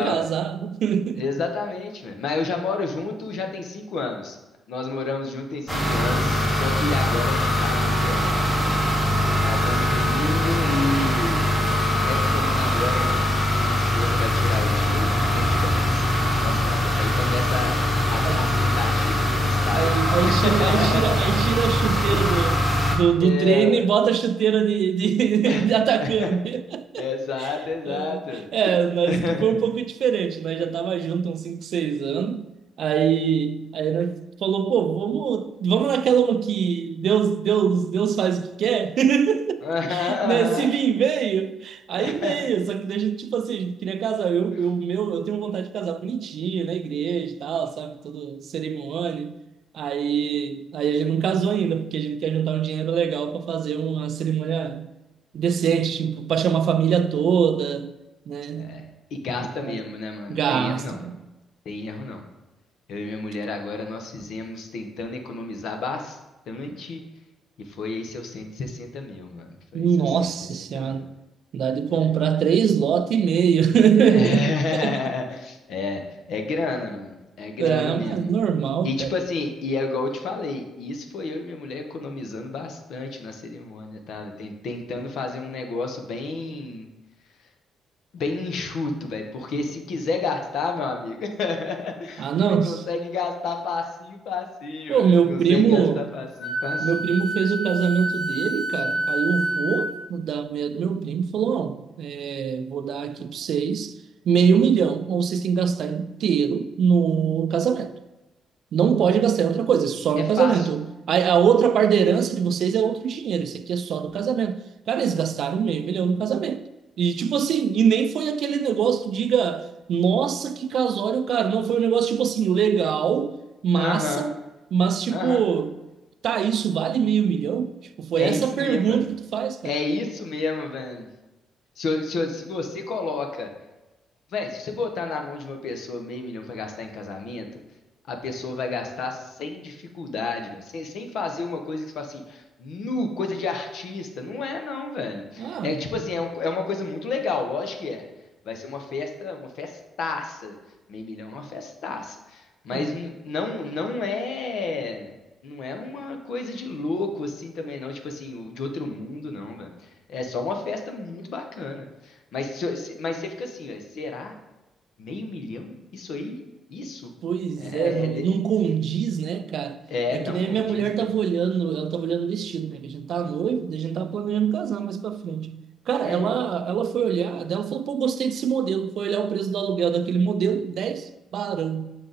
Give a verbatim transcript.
casar. Exatamente, velho. Mas eu já moro junto já tem cinco anos. Nós moramos junto tem cinco anos. Só que agora Aí tira, aí tira a chuteira do, do, do é. treino e bota a chuteira de, de, de atacante. Exato, exato. É, mas foi um pouco diferente. Nós já tava junto há uns cinco, seis anos. Aí, aí nós falou, pô, vamos, vamos naquela que Deus, Deus, Deus faz o que quer. Né? Se vir, veio. Aí veio, só que deixa, tipo assim, a gente queria casar. Eu, eu, meu, eu tenho vontade de casar bonitinho, na igreja e tal, sabe? Todo cerimônia. Aí, aí a gente não casou ainda, porque a gente quer juntar um dinheiro legal pra fazer uma cerimônia decente, tipo, pra chamar a família toda, né? É, e gasta mesmo, né, mano? Gasta. Tem erro não. Tem erro não. Eu e minha mulher agora, nós fizemos tentando economizar bastante e foi aí seus cento e sessenta mil, mano. Nossa senhora, dá de comprar três lotes e meio. É, é, é grana, mano. É grana é, mesmo. Normal. E cara. Tipo assim, e é igual eu te falei, isso foi eu e minha mulher economizando bastante na cerimônia, tá? Tentando fazer um negócio bem, bem enxuto, velho. Porque se quiser gastar, meu amigo, ah, não. Você consegue gastar facinho, facinho. Pô, meu primo, facinho, facinho. Meu primo fez o casamento dele, cara. Aí o vô da mulher do meu primo falou, não, é, vou dar aqui pra vocês meio milhão, ou vocês têm que gastar inteiro no casamento. Não pode gastar em outra coisa, só no é casamento. A, a outra parte da herança de vocês é outro dinheiro, isso aqui é só no casamento. Cara, eles gastaram meio milhão no casamento. E tipo assim, e nem foi aquele negócio que diga, nossa, que casório, cara. Não, foi um negócio tipo assim, legal, massa, uhum. mas tipo, uhum. tá, isso vale meio milhão? Tipo, foi é essa pergunta mesmo. Que tu faz, cara. É isso mesmo, velho. Se, se, se você coloca... Véi, se você botar na mão de uma pessoa meio milhão pra gastar em casamento, a pessoa vai gastar sem dificuldade, sem, sem fazer uma coisa que você fala assim, nu, coisa de artista. Não é não, velho. Ah. É tipo assim, é, um, é uma coisa muito legal, lógico que é. Vai ser uma festa, uma festaça. Meio milhão é uma festaça. Mas não, não é... Não é uma coisa de louco assim também não, tipo assim, de outro mundo não, velho. É só uma festa muito bacana. Mas, mas você fica assim, velho, será? Meio milhão? Isso aí? Isso? Pois é, é não condiz, né, cara? É, é que nem a minha mulher tava olhando, ela tava olhando o vestido, né? Que a gente tá noivo, a gente tava planejando casar mais pra frente. Cara, ela, ela foi olhar, ela falou, pô, gostei desse modelo. Foi olhar o preço do aluguel daquele modelo, dez barão.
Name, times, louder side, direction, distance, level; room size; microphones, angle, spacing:
voice 1, 0.0-1.2 18.2-18.5 19.7-22.6 22.9-27.1 27.4-27.5 27.9-28.2 28.5-32.5 32.8-39.6 39.9-49.4 49.7-54.9 55.3-57.9 58.3-58.9 59.6-59.8 60.3-61.2 69.7-71.1 71.5-75.0 77.6-79.2 92.2-92.8 94.9-96.0 96.8-104.0 104.3-108.0 108.7-114.6 114.9-116.6 117.0-123.4 123.6-124.3 124.7-125.7 126.2-129.7 145.4-146.1 152.7-153.0 167.2-169.8 170.1-175.6 175.9-181.9, right 7 dB, 60° right, 0.3 m, -23 dB
voice 2, 1.2-4.4 4.7-11.5 12.0-13.2 13.6-16.1 16.4-20.0 20.2-21.5 22.1-22.2 23.2-23.8 25.5-25.6 26.0-26.3 27.0-28.5 29.1-29.6 39.6-40.7 42.0-42.3 58.6-58.8 59.1-61.0 61.6-62.2 62.9-66.2 66.5-67.0 67.7-69.9 70.2-70.3 70.7-71.1 72.0-72.1 74.0-76.0 76.3-78.3 78.8-86.9 88.1-92.3 92.6-97.1 110.2-110.7 123.8-124.3 125.1-125.4 128.2-129.0 129.6-131.1 131.8-133.5 134.3-137.6 138.1-148.0 148.4-150.6 150.9-155.1 155.4-159.7 160.1-164.3 165.0-166.4 166.7-167.1 167.6-168.3 169.9-171.1 176.0-176.3, left 3 dB, 70° left, 0.8 m, -30 dB
sound 1, 5.7-23.0, left 1 dB, 10° left, 1.1 m, -22 dB
Wind instrument woodwind instrument, 96.4-99.9, right 1 dB, 30° left, 0.8 m, -27 dB
6.4 x 3.8 x 4.0 m
cardioid pair, 165°, 0 cm